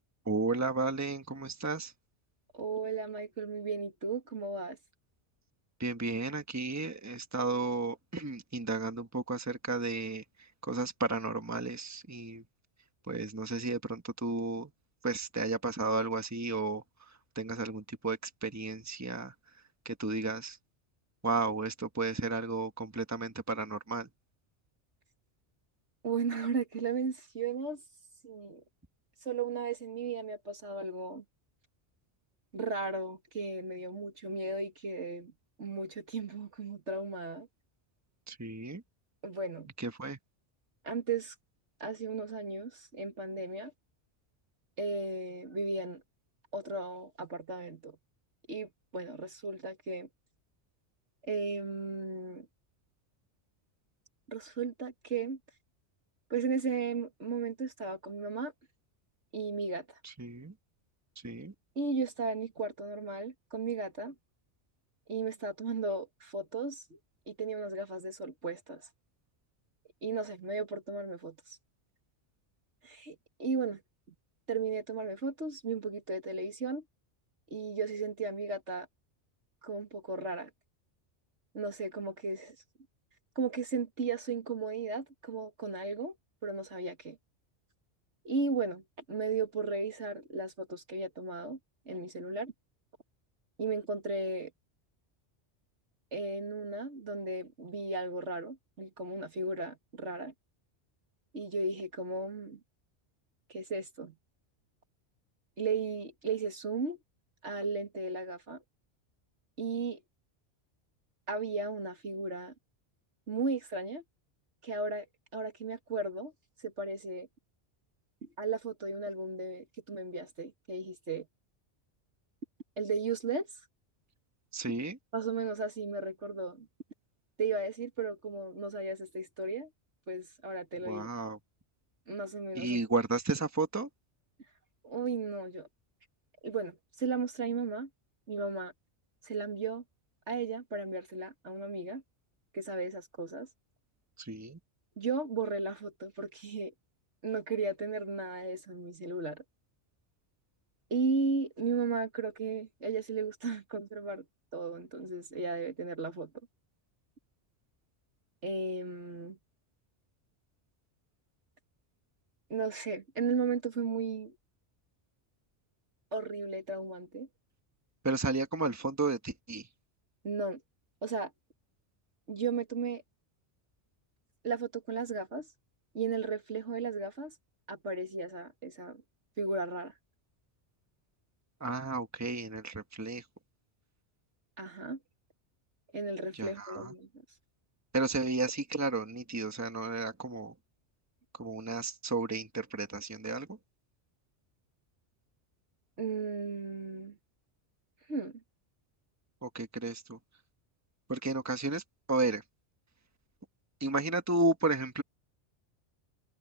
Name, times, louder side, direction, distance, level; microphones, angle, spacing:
voice 1, 0.2-1.9 5.8-12.4 13.1-14.7 15.0-16.8 17.3-19.3 19.8-20.6 21.2-24.1 38.3-38.8 39.8-40.2 60.0-60.5 61.2-61.5 124.5-125.0 130.8-131.4 132.5-133.9 144.2-144.6 168.0-169.7 181.6-183.2 186.3-186.9 187.9-190.5 191.3-193.6 199.4-200.2 201.1-201.8 202.1-202.4 203.8-205.0, right 3 dB, 15° right, 1.3 m, -33 dB
voice 2, 2.5-4.8 26.0-27.8 28.2-28.6 29.2-31.2 32.5-35.3 35.6-37.5 39.2-39.7 40.8-41.3 41.8-43.7 44.8-46.0 46.5-48.0 48.5-50.1 51.2-52.5 54.3-55.4 56.3-58.5 59.3-59.8 61.8-64.1 65.1-67.0 67.3-68.8 70.0-71.6 72.8-73.8 74.5-76.8 77.5-78.9 79.6-80.5 81.5-82.5 83.4-86.1 86.4-87.2 88.2-91.6 91.9-92.5 93.6-94.5 96.1-100.3 101.3-102.6 103.5-104.1 105.6-107.0 107.4-108.6 109.6-110.0 111.3-112.5 113.3-114.0 114.6-115.1 115.3-116.3 116.6-117.3 118.4-121.3 122.8-123.5 125.1-126.7 127.4-129.7 130.1-131.1 132.1-132.8 134.8-135.7 136.4-137.9 138.3-138.7 139.2-139.8 140.3-142.0 142.5-143.5 145.0-146.7 147.2-149.4 150.9-154.2 154.5-156.3 158.4-159.4 162.5-164.4 166.1-167.3 170.2-170.6 171.0-171.3 172.3-173.0 174.4-175.5 175.9-177.3 177.7-179.0 179.4-179.9 184.6-185.0 185.9-187.1 196.0-197.2 198.1-198.3, right 4 dB, 85° right, 2.8 m, -35 dB
omnidirectional pair, 1.2 m